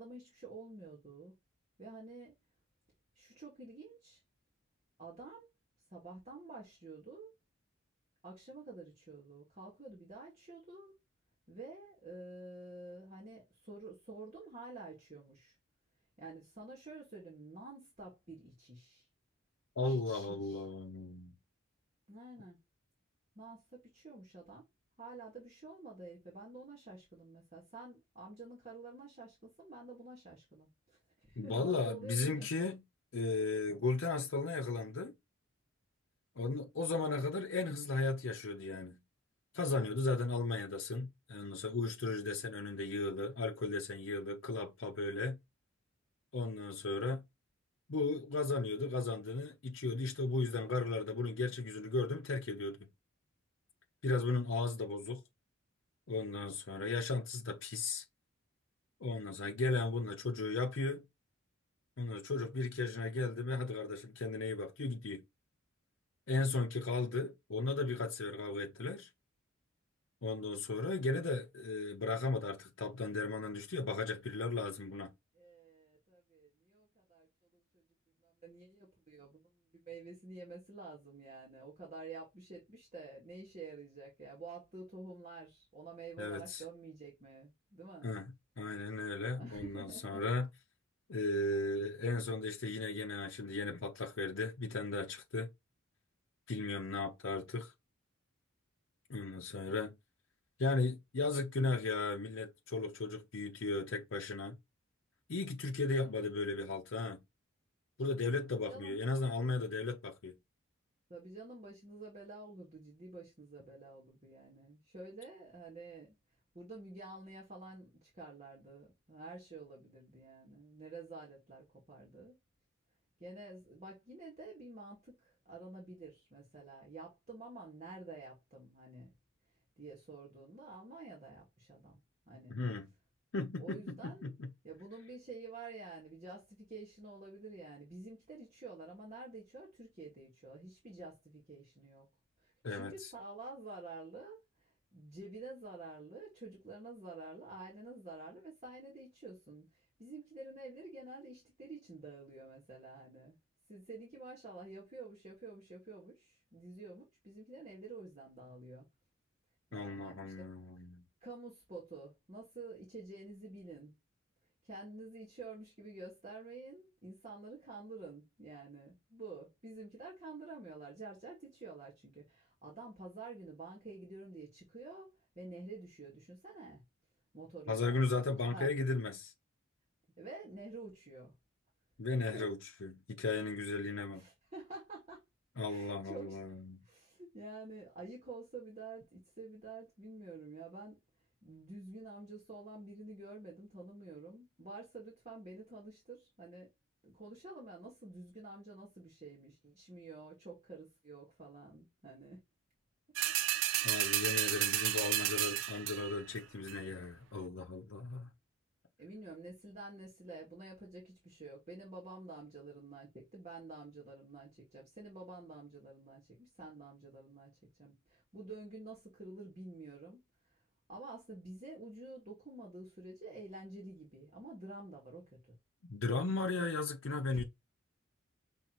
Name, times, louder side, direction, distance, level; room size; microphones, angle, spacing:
voice 1, 0.0-1.4 1.8-2.3 3.1-4.2 5.0-5.5 5.9-7.3 8.2-10.9 11.5-15.6 16.2-19.1 19.8-20.6 22.1-22.6 23.3-24.6 25.0-32.5 67.1-67.2 75.3-77.3 77.5-77.8 78.2-88.1 89.4-90.2 108.7-109.0 111.1-116.1 116.5-122.4 123.2-129.1 129.8-132.0 132.3-132.6 133.6-134.3 134.6-142.1 142.4-153.4 153.7-158.8 159.7-160.3 161.2-163.9 164.6-175.1 175.3-176.8 177.3-178.7 180.2-181.3 182.3-182.5 184.1-185.2 185.7-186.4 186.8-191.0 191.4-196.7 197.0-202.4 209.0-220.2 220.9-225.6 227.3-227.4, right 3 dB, 35° right, 1.7 m, -50 dB
voice 2, 19.8-21.3 31.4-32.8 33.1-35.1 36.4-39.0 39.5-45.4 46.3-47.2 47.9-52.9 54.0-55.2 56.1-58.0 59.0-61.0 62.0-65.2 66.3-69.1 70.2-75.1 86.2-86.6 88.0-90.5 91.1-95.5 96.5-97.7 99.1-99.9 100.6-104.6 105.3-107.2 108.0-110.3 132.5-132.9 133.3-134.5 142.6-142.9 159.7-161.0 177.7-179.3 182.0-184.2 185.6-186.8 203.8-208.3 225.9-227.4, left 3 dB, 65° left, 0.7 m, -36 dB
sound 1, 203.2-206.2 206.7-206.8, right 13 dB, 65° right, 0.4 m, -32 dB
5.9 x 2.9 x 3.0 m
head